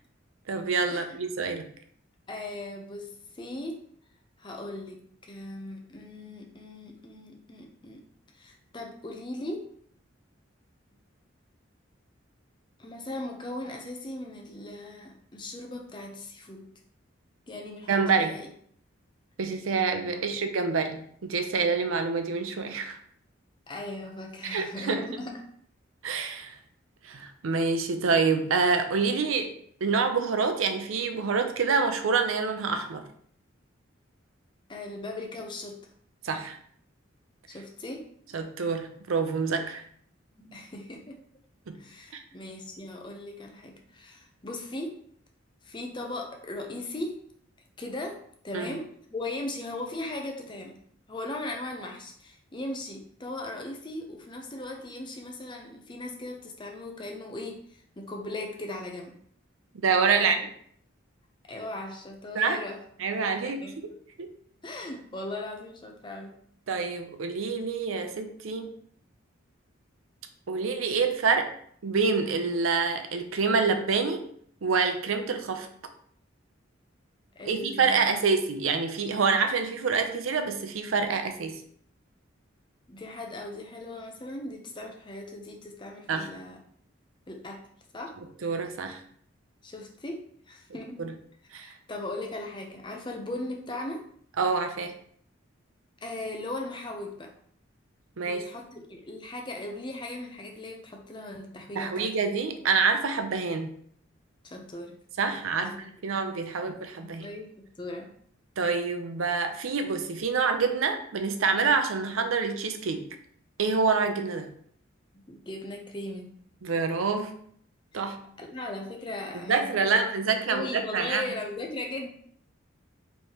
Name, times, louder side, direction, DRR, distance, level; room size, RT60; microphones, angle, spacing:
voice 1, 0.5-1.7 17.9-18.4 19.4-23.0 24.4-25.1 26.0-26.5 27.0-29.5 29.8-33.0 36.2-36.6 38.3-39.8 41.7-41.8 42.1-42.2 48.5-48.7 59.8-60.4 62.4-62.6 63.0-63.9 64.2-64.3 66.7-68.7 70.5-71.5 71.8-74.2 74.6-75.7 77.5-81.6 86.1-86.3 88.4-89.0 91.0-91.1 91.5-91.7 94.4-94.9 98.2-98.4 101.8-103.7 105.2-105.8 106.0-107.3 108.6-113.1 113.6-114.5 116.6-117.3 117.9-118.2 119.5-121.2, right 5 dB, 90° right, 7 dB, 0.5 m, -27 dB
voice 2, 2.3-3.8 4.4-8.0 8.3-9.7 12.8-16.7 17.5-18.5 20.1-20.2 23.7-25.4 34.7-35.7 37.5-38.0 40.4-41.2 41.8-45.0 45.6-47.2 47.8-48.2 48.4-50.8 51.1-59.2 60.1-60.4 61.5-62.8 63.4-63.7 64.6-66.4 77.4-78.2 82.9-86.6 87.3-87.6 87.9-88.2 89.6-91.0 91.6-94.1 96.0-97.3 98.2-102.3 104.4-105.0 105.6-105.9 107.0-108.1 115.1-116.3 117.9-118.0 118.4-120.0 120.5-122.1, left 2 dB, 25° left, 2 dB, 0.6 m, -38 dB
4.5 x 3.2 x 2.9 m, 0.63 s
head